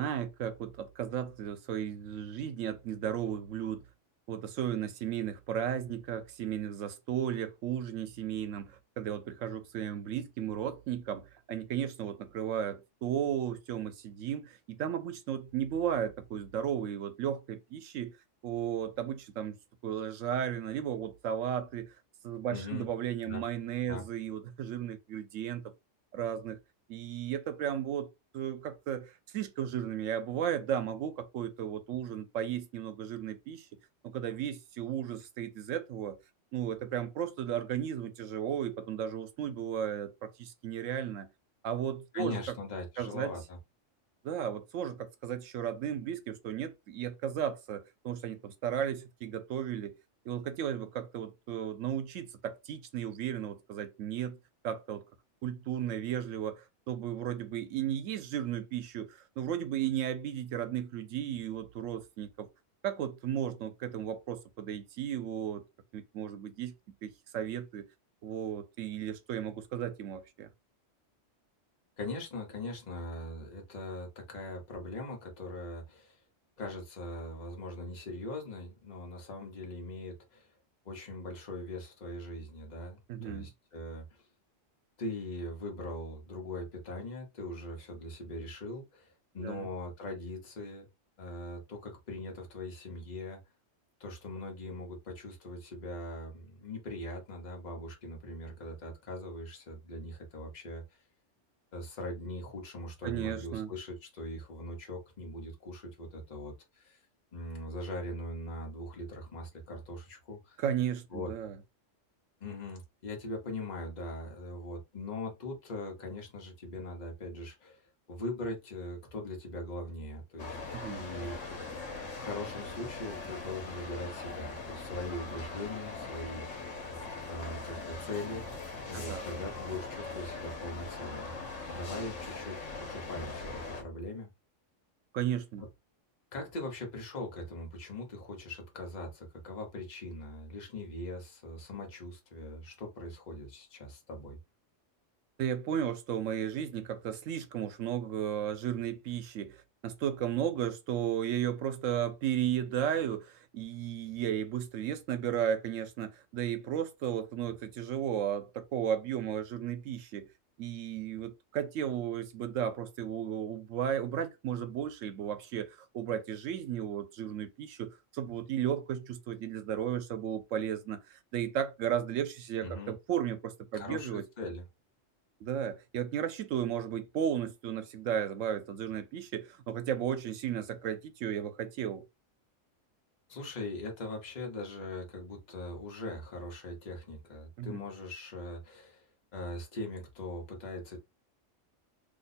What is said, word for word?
знаю, как вот отказаться в своей жизни от нездоровых блюд. Вот особенно в семейных праздниках, семейных застольях, ужине семейном, когда я вот прихожу к своим близким и родственникам. Они, конечно, вот накрывают стол, всё, мы сидим, и там обычно вот не бывает такой здоровой, вот легкой пищи. Вот обычно там всё такое жареное, либо вот салаты с большим Мгм. добавлением Да, да. майонеза и вот жирных ингредиентов разных. И это прям вот, э, как-то слишком жирными. А бывает, да, могу какой-то вот ужин поесть немного жирной пищи, но когда весь ужин состоит из этого, ну, это прям просто для организма тяжело, и потом даже уснуть бывает практически нереально. А вот сложно Конечно, как-то да, сказать тяжеловато. Да, вот сложно как-то сказать еще родным, близким, что нет, и отказаться, потому что они там старались, всё-таки готовили. И вот хотелось бы как-то вот, э, научиться тактично и уверенно вот сказать "нет", как-то вот как культурно, вежливо, чтобы вроде бы и не есть жирную пищу, но вроде бы и не обидеть родных людей и вот родственников. Как вот можно вот к этому вопросу подойти? Вот как-нибудь, может быть, есть какие-то хи советы? Вот или что я могу сказать им вообще? Конечно, конечно, э, это такая проблема, которая кажется, возможно, несерьезной, но на самом деле имеет очень большой вес в твоей жизни, да. То Мгм. есть, э, ты выбрал другое питание, ты уже всё для себя решил, Да. но традиции, э, то, как принято в твоей семье, то, что многие могут почувствовать себя, м, неприятно, да, бабушки, например, когда ты отказываешься, для них это вообще, э, сродни худшему, что они могли Конечно. услышать, что их внучок не будет кушать вот это вот, м, зажаренную на двух литрах масле картошечку. Конечно, Вот. да. Мгм. Я тебя понимаю, да, э, вот. Но тут, э, конечно же, тебе надо опять же ж выбрать, э, кто для тебя главнее. То есть Мгм. и в хорошем случае ты должен выбирать себя, то есть свои убеждения, свои, э, как бы цели. Вот Ага. тогда ты будешь чувствовать себя полноценно. Давай чуть-чуть покопаемся в этой проблеме. Конечно. Вот как ты вообще пришел к этому? Почему ты хочешь отказаться? Какова причина? Лишний вес, э, самочувствие? Что происходит сейчас с тобой? Да я понял, что в моей жизни как-то слишком уж много жирной пищи. Настолько много, что я её просто переедаю, и я и быстро вес набираю, конечно, да и просто вот становится тяжело от такого объема жирной пищи. И вот хотелось бы, да, просто его уба убрать как можно больше, либо вообще убрать из жизни вот жирную пищу, чтобы вот и легкость чувствовать, и для здоровья чтоб было полезно. Да и так гораздо легче себя как-то Мгм. в форме просто Хорошие поддерживать. цели. Да, я вот не рассчитываю, может быть, полностью навсегда избавиться от жирной пищи, но хотя бы очень сильно сократить её я бы хотел. Слушай, это вообще даже как будто уже хорошая техника. Ты Мгм. можешь, э, э, с теми, кто пытается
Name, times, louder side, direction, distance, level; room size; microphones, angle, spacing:
voice 1, 0.0-3.8 4.3-18.1 18.4-19.6 19.8-21.9 22.2-25.6 26.1-26.6 26.9-28.1 28.3-33.7 34.0-36.2 36.5-41.3 41.6-42.5 43.0-43.3 44.2-49.9 50.3-54.4 54.6-55.0 55.4-62.5 62.8-65.6 65.9-66.7 67.0-67.9 68.2-70.5 83.1-83.5 89.4-89.7 103.0-103.7 110.6-111.6 120.7-121.0 128.9-129.2 135.1-135.7 145.4-149.6 149.8-160.3 160.6-174.2 175.4-182.0 187.6-187.8, right 10 dB, 85° right, 1.0 m, -34 dB
voice 2, 22.5-22.9 23.2-23.4 23.8-24.0 42.1-43.6 72.0-76.2 76.6-80.5 80.8-84.0 85.0-90.9 91.2-93.4 94.0-100.8 101.7-107.0 107.3-110.6 111.1-111.3 112.4-117.8 118.1-121.4 122.2-126.7 127.3-128.4 128.9-131.3 131.7-132.6 132.9-134.3 136.3-144.4 172.6-172.9 173.7-174.7 183.3-189.0 189.3-191.0, left 1 dB, 40° left, 1.1 m, -41 dB
sound 1, 120.4-133.8, left 3 dB, 80° left, 1.2 m, -41 dB
2.8 x 2.2 x 4.0 m
omnidirectional pair, 1.3 m